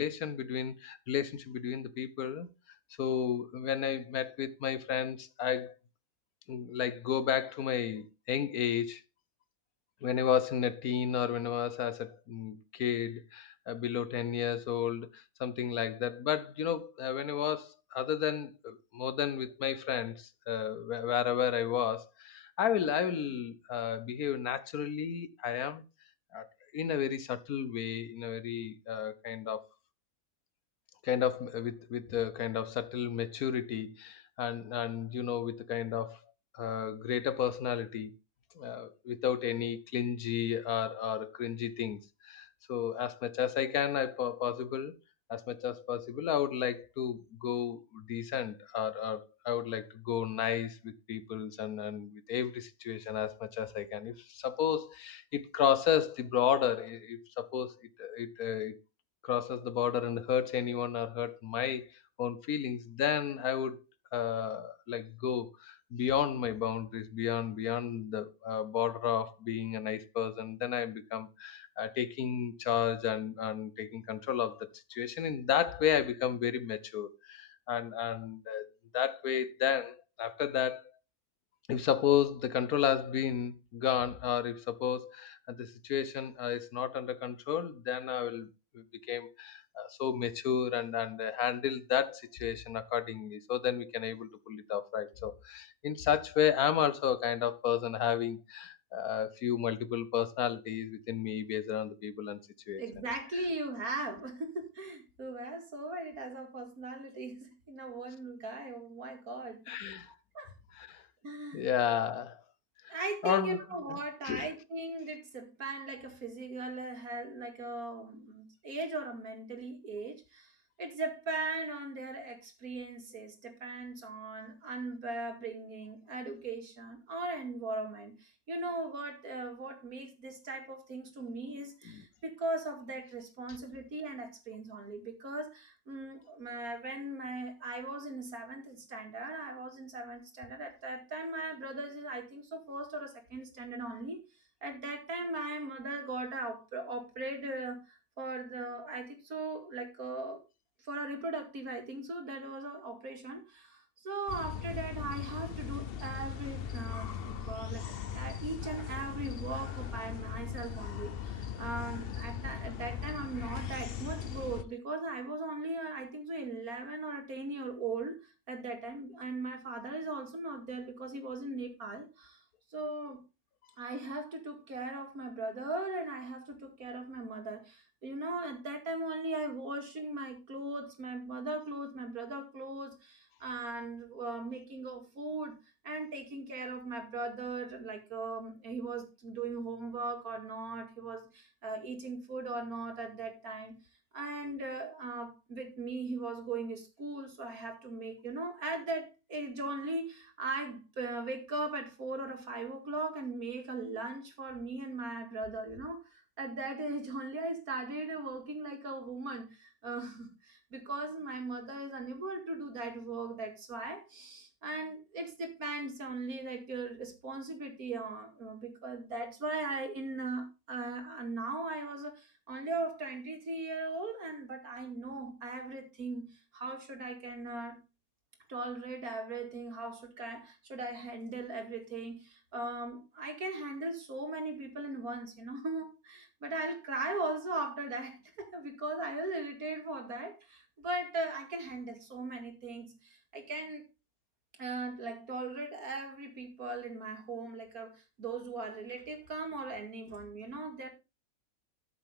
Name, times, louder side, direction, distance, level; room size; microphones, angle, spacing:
voice 1, 0.0-2.5 3.0-5.7 6.5-9.0 10.0-25.8 26.3-26.5 26.7-29.6 31.0-36.2 36.5-38.1 38.6-45.0 45.3-58.8 59.2-61.9 62.2-63.8 64.1-80.8 81.7-88.5 88.7-102.4 102.7-102.8 109.7-110.1 110.8-111.0 111.5-112.4 112.8-113.0 113.2-113.6 113.9-114.0 114.2-114.5, left 9 dB, 80° left, 1.4 m, -32 dB
voice 2, 102.8-109.6 110.1-110.5 111.2-111.7 112.9-120.5 120.8-144.2 144.6-150.4 150.9-172.4 172.7-173.2 173.8-185.5 185.8-193.7 194.1-227.8 228.5-243.8 244.6-247.9 248.2-250.9, right 2 dB, 80° right, 2.7 m, -39 dB
sound 1, 154.3-164.6, left 8 dB, 50° left, 0.8 m, -39 dB
13.0 x 6.7 x 3.5 m
omnidirectional pair, 1.5 m